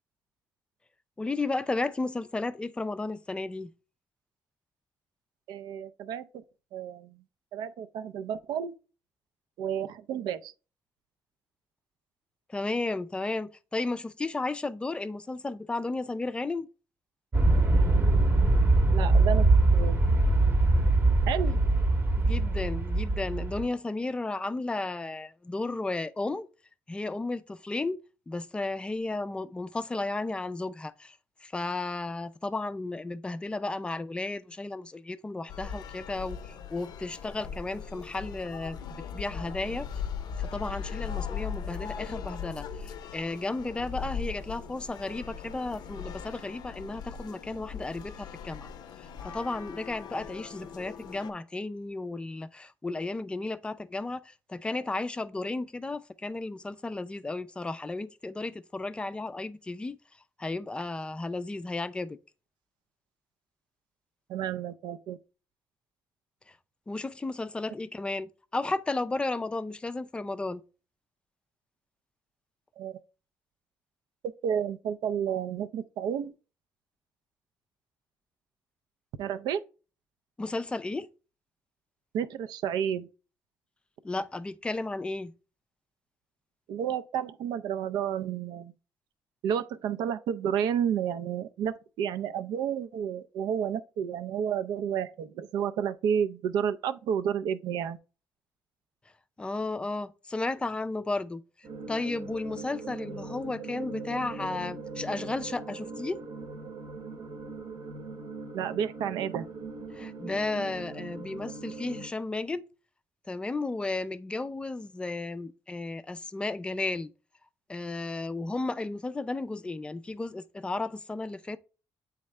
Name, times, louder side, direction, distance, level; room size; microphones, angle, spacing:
voice 1, 1.2-3.7 12.5-16.7 22.1-26.5 26.9-38.8 39.1-39.9 40.4-48.7 49.0-60.0 60.4-62.2 66.9-70.6 80.4-81.1 84.0-85.3 99.4-101.4 101.9-106.2 109.9-112.7 113.3-117.1 117.7-121.6, left 2 dB, 15° left, 0.3 m, -33 dB
voice 2, 5.5-6.4 6.7-7.2 7.5-8.7 9.6-10.5 18.9-20.2 21.3-21.6 64.3-65.2 72.8-73.0 74.4-76.3 79.2-79.6 82.1-83.1 86.7-88.7 89.4-98.0 108.5-109.5, right 8 dB, 90° right, 0.4 m, -31 dB
Aircraft, 17.3-23.7, right 2 dB, 30° right, 0.8 m, -22 dB
sound 1, 35.5-51.3, left 6 dB, 75° left, 0.5 m, -39 dB
sound 2, 101.6-112.1, right 3 dB, 65° right, 0.9 m, -40 dB
8.4 x 3.5 x 3.2 m
cardioid pair, 125°, 7 cm